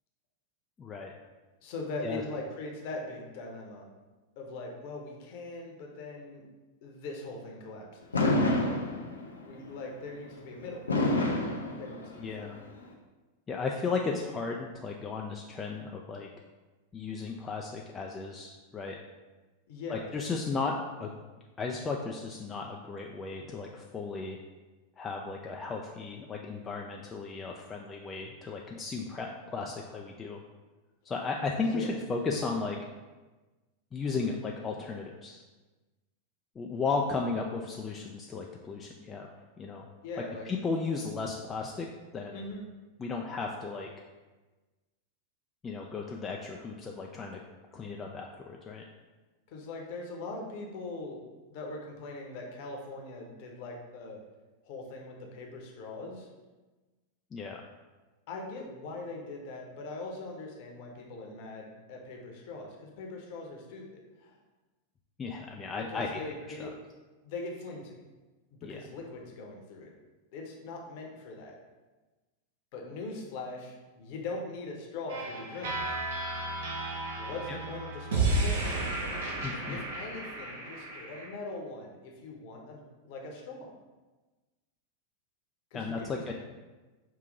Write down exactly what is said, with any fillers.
Right. So that Yes. it, like, creates that big dilemma of, like, "Well, we can, but then this whole thing collapses." We like, there needs to be a middle that needs to be Yeah. found. Yeah, I feel like it's hard to, like, go on this trend of, like, using plastic as is, right? Like, Yeah. there's just not a I just feel like there's just not a great way to, like, fully have, like, a healthy, like, environmentally, uh, friendly way to, like, consume pra plastic like we do. So I I think we should Yeah. focus on, like using, like, alternatives w while coming up with solutions to, like, the pollution we have, you know? Like, Yeah, if like people use less plastic, then Mhm. we don't have to, like you know, go through the extra hoops of, like, trying to clean it up afterwards, right? 'Cause, like, there's a lotta people that were complaining that California did, like, the whole thing with the paper straws. Yeah. I get why they did that, but I also understand why people are mad at paper straws, 'cause paper straws are stupid. Yeah, I mean, I I Because hate they paper they get straws. they get flimsy Yeah. because liquid's going through it. It's not meant for that. But newsflash, you don't need a straw for your drinks. What's the Yep. point of the straw then? If anything, just get a metal one if you want a like, a straw. 'Cause And you that's can like use a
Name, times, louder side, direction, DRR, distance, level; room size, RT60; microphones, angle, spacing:
voice 1, 0.8-1.1 2.0-2.2 12.2-12.6 13.5-16.3 16.9-19.0 19.9-21.1 21.6-24.4 25.0-30.4 31.0-32.8 33.9-35.4 36.6-39.3 39.6-39.9 40.5-41.9 42.1-42.4 43.0-43.9 45.6-47.4 47.7-48.9 57.3-57.6 65.2-66.2 66.5-66.7 68.6-68.8 77.5-77.6 79.4-79.8 85.7-86.3, left 4 dB, 20° left, 0 dB, 0.3 m, -35 dB
voice 2, 1.6-3.9 4.4-6.4 6.8-8.2 9.5-11.1 11.7-12.6 19.7-20.1 31.6-31.9 40.0-40.5 42.3-42.6 49.5-51.2 51.5-54.2 54.6-56.3 58.3-63.9 64.2-64.4 65.9-66.7 67.2-67.9 68.5-69.9 70.3-71.6 72.7-75.8 77.2-79.0 79.7-83.7 85.7-86.2, left 2 dB, 45° left, 0 dB, 0.9 m, -41 dB
Fireworks, 8.1-9.4 10.9-12.4, left 2 dB, 75° left, 0.6 m, -27 dB
sound 1, 75.1-81.3, right 2 dB, 60° right, 0.9 m, -33 dB
5.1 x 2.7 x 3.8 m, 1.2 s
figure-of-eight pair, 90°, 0 cm